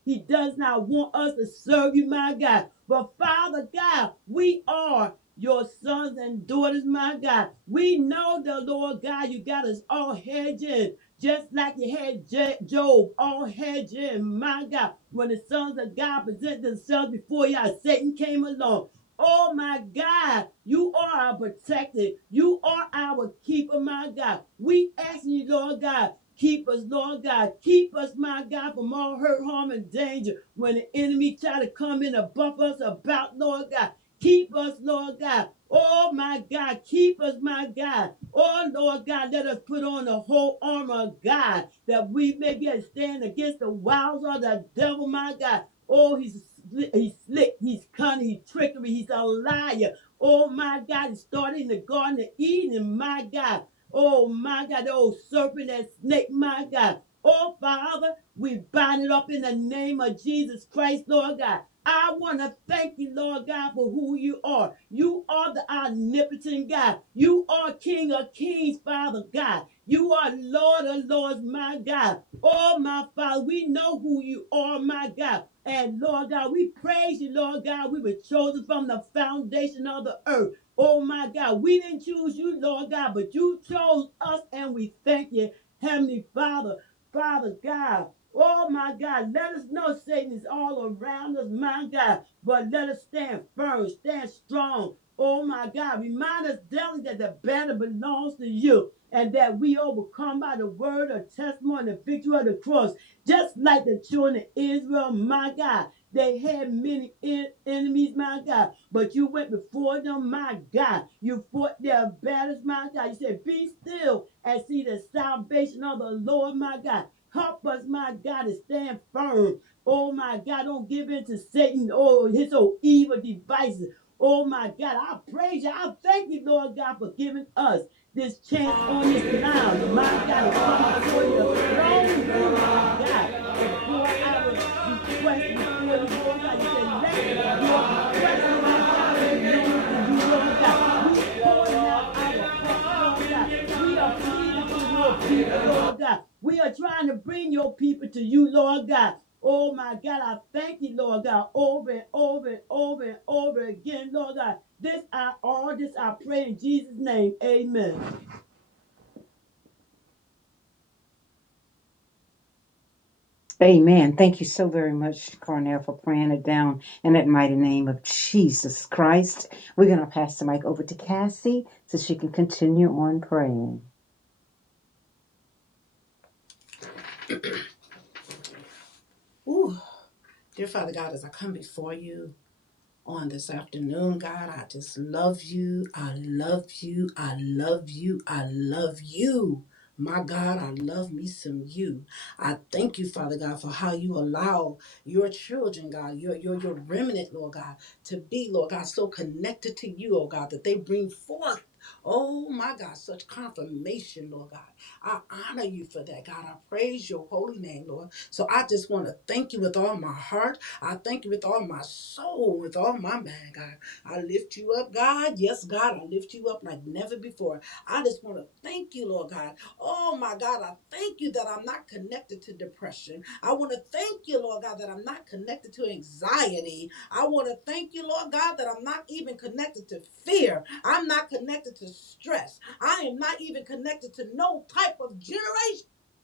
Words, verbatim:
He does not want us to serve you, my God. But Father God, we are your sons and daughters, my God. We know the Lord God, you got us all hedging, just like you had Je- Job, all hedging, my God. When the sons of God present themselves before you, Satan came along. Oh my God, you are our protector. You are our keeper, my God. We ask you, Lord God, keep us, Lord God. Keep us, my God, from all hurt, harm, and danger. When the enemy try to come in and buff us about, Lord God. Keep us, Lord God. Oh, my God. Keep us, my God. Oh, Lord God, let us put on the whole armor of God that we may be able to stand against the wiles of the devil, my God. Oh, he's he's slick, he's cunning, he's trickery, he's a liar. Oh, my God, he started in the Garden of Eden, my God. Oh, my God, the old serpent, that snake, my God. Oh, Father, we bind it up in the name of Jesus Christ, Lord God. I want to thank you, Lord God, for who you are. You are the omnipotent God. You are King of kings, Father God. You are Lord of lords, my God. Oh, my Father, we know who you are, my God. And, Lord God, we praise you, Lord God. We were chosen from the foundation of the earth. Oh, my God, we didn't choose you, Lord God, but you chose us, and we thank you, Heavenly Father, Father God. Oh, my God, let us know Satan is all around us, my God, but let us stand firm, stand strong. Oh, my God, remind us daily that the battle belongs to you and that we overcome by the word of testimony and the victory of the cross. Just like the children of Israel, my God, they had many en- enemies, my God, but you went before them, my God. You fought their battles, my God. You said, be still and see the salvation of the Lord, my God. Help us, my God, to stand firm. Oh, my God, don't give in to Satan or his old evil devices. Oh, my God, I praise you. I thank you, Lord God, for giving us this chance on this line. My God, to come before your throne room, my God, and pour out a request before you, Lord God. You said, let your request, my God, be known to you, Lord God. We pouring out our hearts, Lord God. We are pleading for your people, Lord God. We are trying to bring your people to you, Lord God. Oh, my God, I thank you, Lord God, over and over and over and over again, Lord God. This I, all this I pray in Jesus' name. Amen. Amen. Thank you so very much, Cornell, for praying it down in that mighty name of Jesus Christ. We're going to pass the mic over to Cassie so she can continue on praying. Ooh, dear Father God, as I come before you on this afternoon, God, I just love you. I love you. I love you. I love you. My God, I love me some you. I thank you, Father God, for how you allow your children, God, your, your, your remnant, Lord God, to be, Lord God, so connected to you, oh God, that they bring forth, oh my God, such confirmation, Lord God. I honor you for that, God. I praise your holy name, Lord. So I just want to thank you with all my heart. I thank you with all my soul, with all my mind, God. I lift you up, God. Yes, God, I lift you up like never before. I just want to thank you, Lord God. Oh, my God, I thank you that I'm not connected to depression. I want to thank you, Lord God, that I'm not connected to anxiety. I want to thank you, Lord God, that I'm not even connected to fear. I'm not connected to stress. I am not even connected to no type of generation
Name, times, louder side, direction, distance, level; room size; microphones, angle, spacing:
voice 1, 0.1-2.6 2.9-5.1 5.4-10.9 11.2-18.8 19.2-26.1 26.4-33.9 34.2-45.6 45.9-46.4 46.7-49.9 50.2-53.6 53.9-56.9 57.2-61.6 61.9-69.6 69.9-72.2 72.4-75.4 75.7-80.5 80.8-85.5 85.8-86.7 87.1-88.1 88.3-92.2 92.4-94.9 95.2-98.8 99.1-105.8 106.1-117.0 117.3-119.5 119.9-123.9 124.2-127.8 128.1-133.3 133.6-134.6 134.8-137.2 137.5-143.5 143.7-149.1 149.4-154.5 154.8-158.4, right 3 dB, 75° right, 0.5 m, -24 dB
sound 1, 128.7-145.9, right 3 dB, 40° right, 0.7 m, -24 dB
voice 2, 163.6-165.8 166.1-171.6 171.9-173.8, left 1 dB, 10° left, 0.5 m, -21 dB
voice 3, 176.8-178.9 179.5-180.0 180.6-182.3 183.1-189.6 190.0-230.0 230.3-235.8, left 3 dB, 55° left, 0.7 m, -29 dB
2.9 x 2.1 x 2.5 m
head